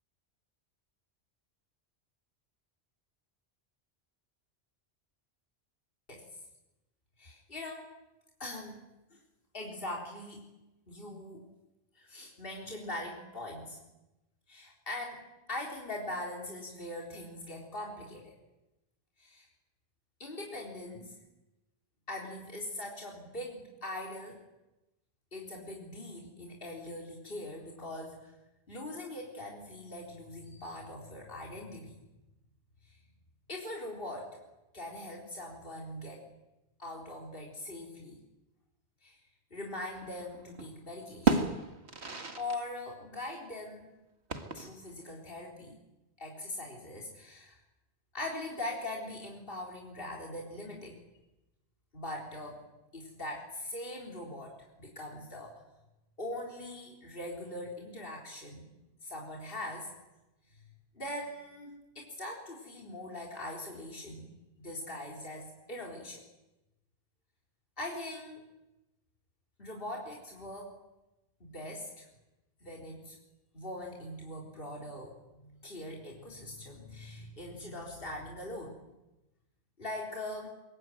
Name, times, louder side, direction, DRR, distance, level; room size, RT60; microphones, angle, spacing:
voice 1, 7.2-7.9 8.4-8.8 9.1-9.2 9.5-10.5 10.9-11.5 11.9-13.8 14.5-18.3 19.2-19.5 20.2-21.2 22.1-24.4 25.3-28.3 28.7-32.0 32.8-33.0 33.5-34.4 34.7-36.2 36.8-38.2 39.0-39.2 39.5-41.6 42.4-43.9 44.5-45.8 46.2-47.6 48.1-51.0 51.9-52.6 52.9-55.6 56.2-58.7 59.0-59.9 60.5-60.6 60.9-64.3 64.6-66.2 67.8-68.4 69.6-70.7 71.4-72.1 72.6-73.2 73.5-78.8 79.8-80.5, left 1 dB, 55° left, -2 dB, 4.2 m, -41 dB
sound 1, 39.9-40.7 41.0-42.6 42.9-43.0 44.3-44.9, right 4 dB, 75° right, 2.3 m, -32 dB
23.5 x 22.5 x 9.3 m, 0.98 s
omnidirectional pair, 1.1 m